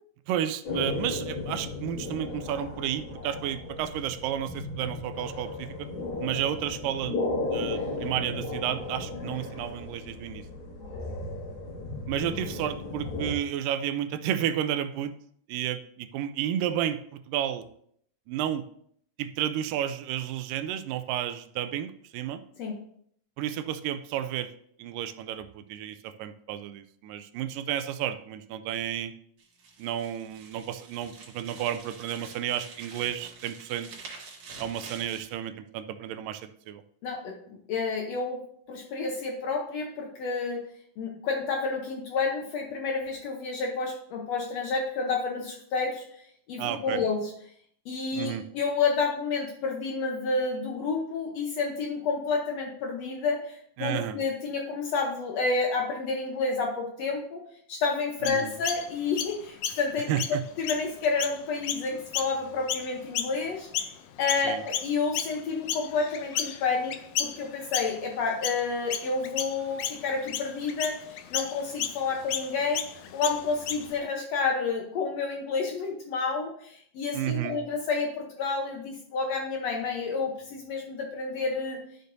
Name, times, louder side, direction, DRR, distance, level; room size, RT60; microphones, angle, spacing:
voice 1, 0.3-5.7 6.2-7.2 7.5-10.4 12.1-15.1 15.5-17.7 18.3-18.6 19.2-22.4 23.4-24.5 24.8-29.1 29.8-33.9 34.6-36.8 46.6-47.0 48.1-48.4 53.8-54.2 58.2-58.6 60.1-60.4 64.4-64.6 77.1-77.6, right 11 dB, 85° right, 10 dB, 2.2 m, -32 dB
sound 1, 0.6-13.3, left 2 dB, 45° left, 2.5 m, -35 dB
sound 2, 29.4-35.3, right 4 dB, 60° right, 3.0 m, -47 dB
voice 2, 37.0-38.4 38.7-40.6 41.0-46.0 46.5-47.3 47.9-57.4 57.7-60.1 60.6-63.7 64.2-66.9 67.2-81.8, left 4 dB, 70° left, 1 dB, 1.7 m, -30 dB
Chirp tweet, 58.3-64.0 64.3-74.0, left 9 dB, 85° left, 2.3 m, -34 dB
12.0 x 6.6 x 2.6 m, 0.66 s
omnidirectional pair, 3.9 m